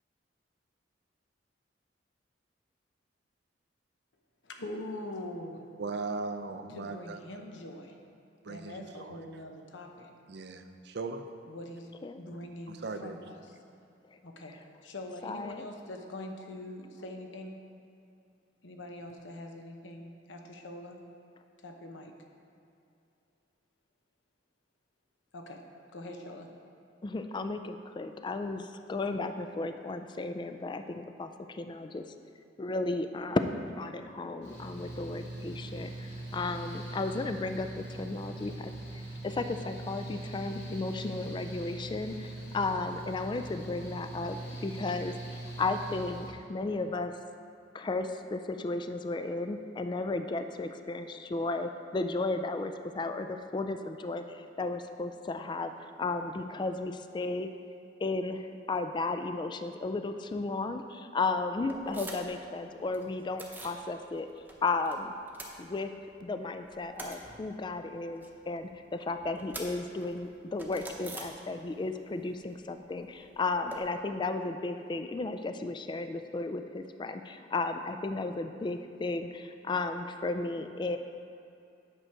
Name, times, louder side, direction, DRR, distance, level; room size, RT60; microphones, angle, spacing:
voice 1, 4.4-5.6 6.7-8.0 8.5-10.1 11.5-13.6 14.2-14.5 14.8-17.6 18.6-21.0 21.6-22.1 25.3-25.6 25.9-26.5, left 1 dB, 85° left, 3 dB, 0.9 m, -43 dB
voice 2, 5.8-7.2 8.4-9.2 10.3-11.3 12.7-13.2, right 3 dB, 65° right, 7 dB, 0.5 m, -38 dB
voice 3, 15.2-15.6 27.0-32.0 32.6-38.7 39.2-47.1 47.7-55.7 56.0-57.5 58.0-64.3 64.6-65.1 65.6-65.9 66.2-81.0, left 3 dB, 25° left, 8 dB, 0.3 m, -34 dB
Mechanical fan, 34.4-46.3, right 2 dB, 70° left, 1.9 m, -41 dB
sound 1, 61.7-62.5 62.7-63.8 64.2-64.9 65.2-66.2 66.5-71.9 72.2-73.8, right 2 dB, 10° right, 0.8 m, -46 dB
9.0 x 6.3 x 4.5 m, 2.5 s
head